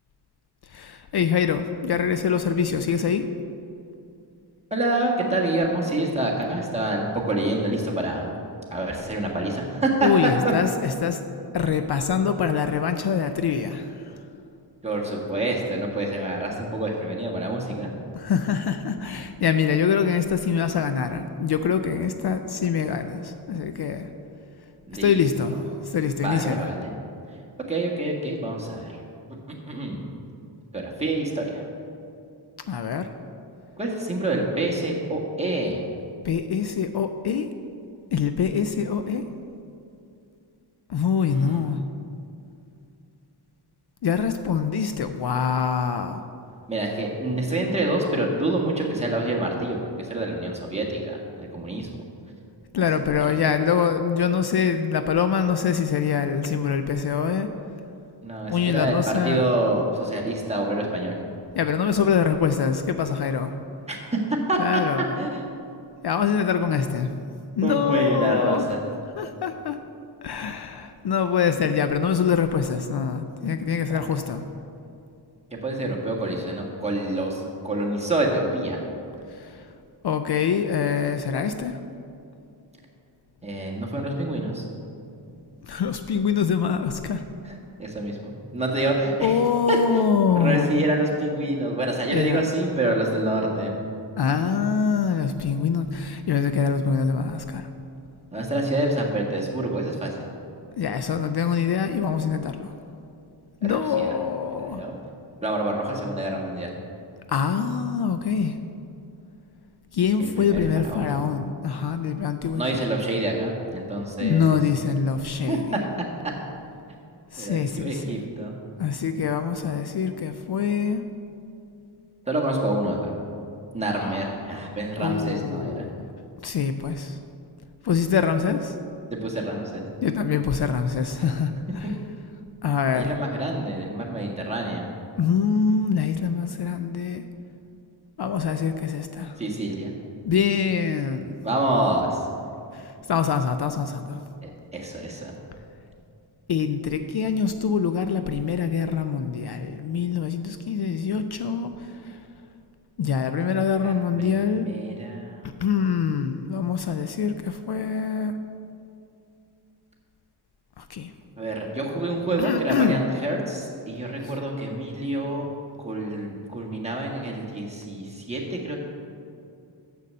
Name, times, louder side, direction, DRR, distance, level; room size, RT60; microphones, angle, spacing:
voice 1, 0.7-3.3 10.0-11.2 11.5-14.1 18.1-24.1 25.0-25.6 25.8-26.7 32.7-33.1 36.2-37.5 38.1-39.3 40.9-41.8 44.0-46.2 52.7-57.5 58.5-59.4 61.6-63.5 64.6-65.3 66.0-67.1 67.6-68.7 69.2-69.8 70.2-74.4 79.3-79.7 80.0-81.8 85.6-87.3 89.2-90.8 92.1-92.5 94.2-97.7 100.8-102.7 103.6-104.9 107.3-108.6 109.9-112.6 114.2-115.8 117.3-118.2 118.8-121.0 123.9-124.5 125.0-126.0 126.4-127.2 127.8-128.8 130.0-131.9 132.6-133.2 135.2-137.2 138.2-139.4 140.3-141.4 142.7-144.2 146.5-152.2 153.0-154.7 155.4-158.3 160.8-161.1 162.4-163.1, left 7 dB, 60° left, 9 dB, 0.5 m, -24 dB
voice 2, 4.7-8.2 8.7-10.5 14.8-17.9 24.9-25.2 25.5-25.6 26.2-26.9 27.7-29.0 29.5-30.1 30.7-31.6 33.8-35.9 41.3-41.6 46.7-52.0 58.2-61.2 63.9-64.8 65.2-65.4 67.6-68.8 73.8-74.2 75.6-78.8 83.4-84.6 87.8-89.3 89.7-89.8 90.3-93.7 98.3-100.2 103.6-104.1 104.6-105.0 105.4-106.7 110.2-111.2 112.5-114.6 115.5-115.6 117.4-118.5 122.3-123.1 123.7-125.9 129.1-129.8 132.9-134.9 139.4-139.9 141.4-142.3 144.4-145.4 153.8-153.9 154.2-155.5 161.4-165.5 165.8-168.8, right 1 dB, 15° right, -2 dB, 1.5 m, -27 dB
6.9 x 6.6 x 7.4 m, 2.6 s
wide cardioid pair, 95°, 45 cm